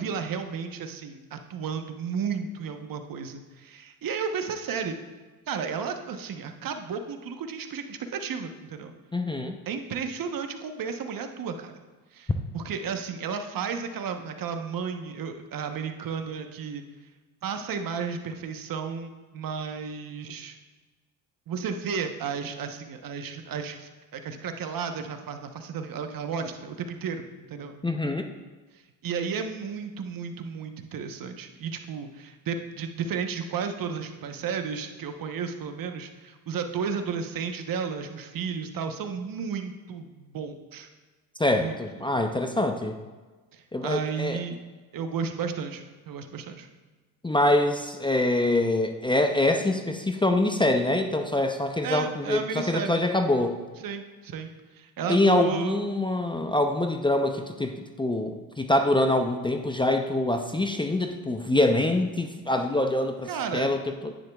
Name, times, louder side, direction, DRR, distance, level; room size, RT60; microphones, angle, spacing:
voice 1, 0.0-5.0 5.5-8.9 9.7-11.7 12.1-16.8 17.4-20.6 21.5-27.7 29.0-40.9 41.5-41.8 43.5-44.6 44.9-46.7 51.8-52.9 53.8-55.9 63.3-63.7, right 6 dB, 50° right, 7 dB, 1.0 m, -33 dB
voice 2, 9.1-9.6 27.8-28.3 41.4-43.0 43.7-44.4 47.2-53.6 55.1-64.1, left 1 dB, 10° left, 5 dB, 0.6 m, -25 dB
10.5 x 9.5 x 2.3 m, 1.3 s
supercardioid pair, 70°, 43 cm